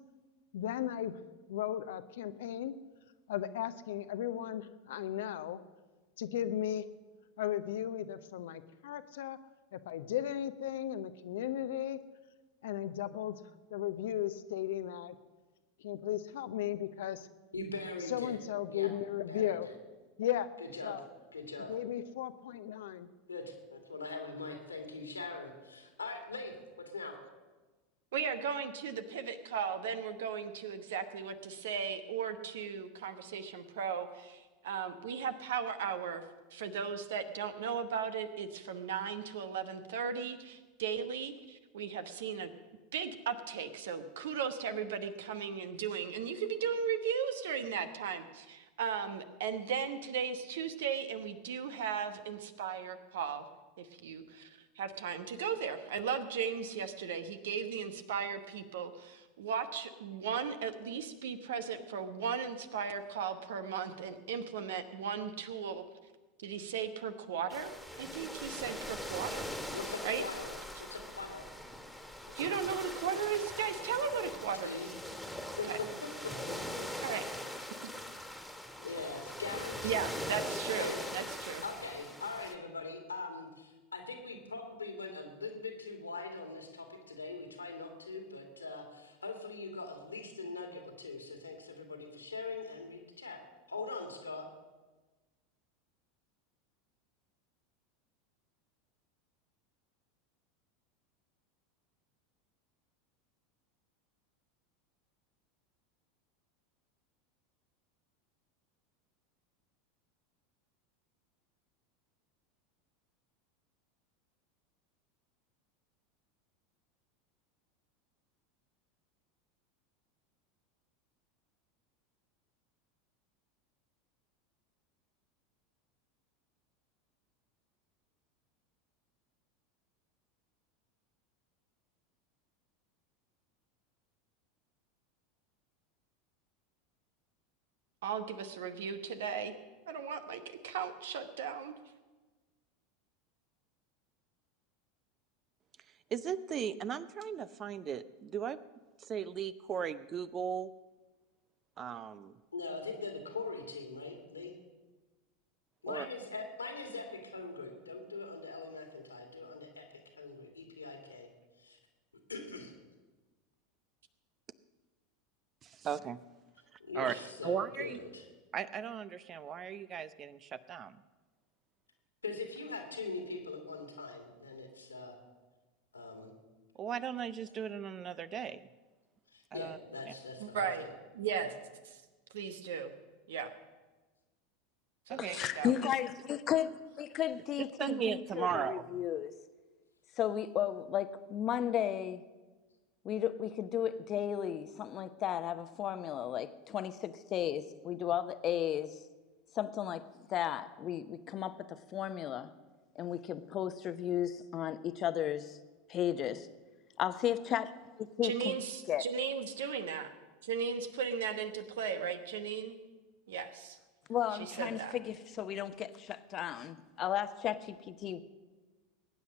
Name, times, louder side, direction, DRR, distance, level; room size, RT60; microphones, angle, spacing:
voice 1, 0.5-1.2 1.5-2.7 3.3-5.6 6.2-6.8 7.4-9.4 9.7-12.0 12.6-13.4 13.7-15.1 15.8-17.3 18.1-19.7 20.2-20.5 20.8-21.0 21.7-23.1, left 11 dB, 60° left, 11 dB, 0.7 m, -36 dB
voice 2, 17.5-18.4 18.7-18.9 19.3-19.7 20.6-21.0 21.3-21.7 23.3-27.2 69.7-70.5 70.8-71.5 74.6-74.9 75.6-76.9 78.8-79.9 80.8-81.1 81.6-94.5 152.5-154.5 155.8-159.9 160.2-161.3 161.6-161.8 162.3-162.7 166.8-168.2 172.2-175.2 175.9-176.3 179.3-180.9 181.4-181.5, left 3 dB, 80° left, 5 dB, 2.2 m, -42 dB
voice 3, 28.1-36.2 36.5-42.5 42.9-53.4 53.8-65.8 66.4-67.7 68.0-69.4 70.0-70.2 72.3-74.8 75.7-75.8 77.0-77.2 79.8-81.6 138.0-139.5 139.9-141.7 167.1-167.2 180.4-180.9 181.1-181.5 182.3-182.9 183.3-183.5 185.1-185.7 208.2-210.1 210.4-212.8 213.3-213.8 214.4-215.0, right 7 dB, 65° right, 11 dB, 1.1 m, -36 dB
sound 1, 67.5-82.5, left 1 dB, ahead, 1.9 m, -42 dB
voice 4, 146.1-148.6 149.0-150.7 151.8-152.3 155.9-156.1 165.6-166.2 166.9-167.2 167.4-168.0 168.5-171.0 176.7-178.6 179.5-179.8 185.1-185.4 185.8-185.9 187.8-188.9, right 8 dB, 30° right, 16 dB, 0.6 m, -37 dB
voice 5, 185.2-186.7 187.0-189.3 190.2-192.2 193.0-199.0 199.5-202.5 202.9-205.6 205.9-206.5 207.0-208.5 208.9-209.0 214.1-218.2, left 10 dB, 35° left, 11 dB, 0.9 m, -34 dB
21.0 x 9.6 x 6.3 m, 1.2 s
figure-of-eight pair, 80°, 0 cm